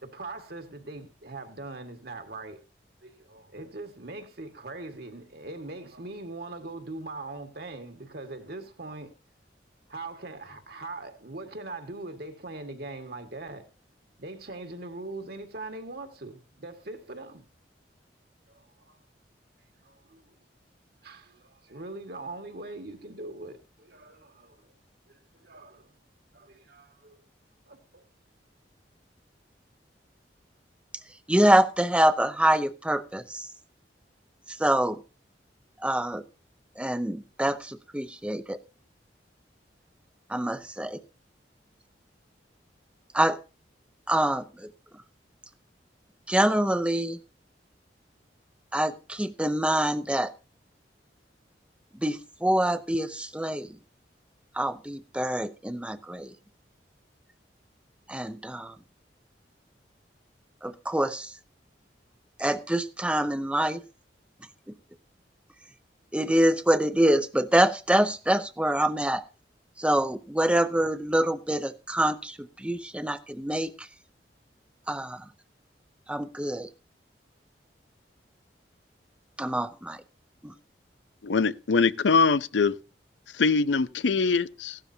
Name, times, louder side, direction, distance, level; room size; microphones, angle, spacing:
voice 1, 0.0-2.6 3.0-9.1 9.9-13.7 14.2-17.4 18.5-19.0 19.8-20.4 21.0-24.7 25.1-25.9 26.3-27.2 27.7-28.1, right 2 dB, 60° right, 1.8 m, -41 dB
voice 2, 31.3-33.5 34.5-35.0 35.8-36.2 36.8-38.6 40.3-41.0 43.1-43.4 44.1-44.7 46.3-47.2 48.7-50.3 52.0-53.7 54.5-56.3 58.1-58.7 60.6-61.3 62.4-63.8 66.1-69.2 69.8-73.9 74.9-75.2 76.1-76.7 79.4-80.0 80.4-80.5, right 1 dB, 5° right, 0.5 m, -25 dB
voice 3, 81.2-82.8 83.4-84.8, left 4 dB, 90° left, 0.6 m, -23 dB
16.0 x 12.5 x 2.8 m
head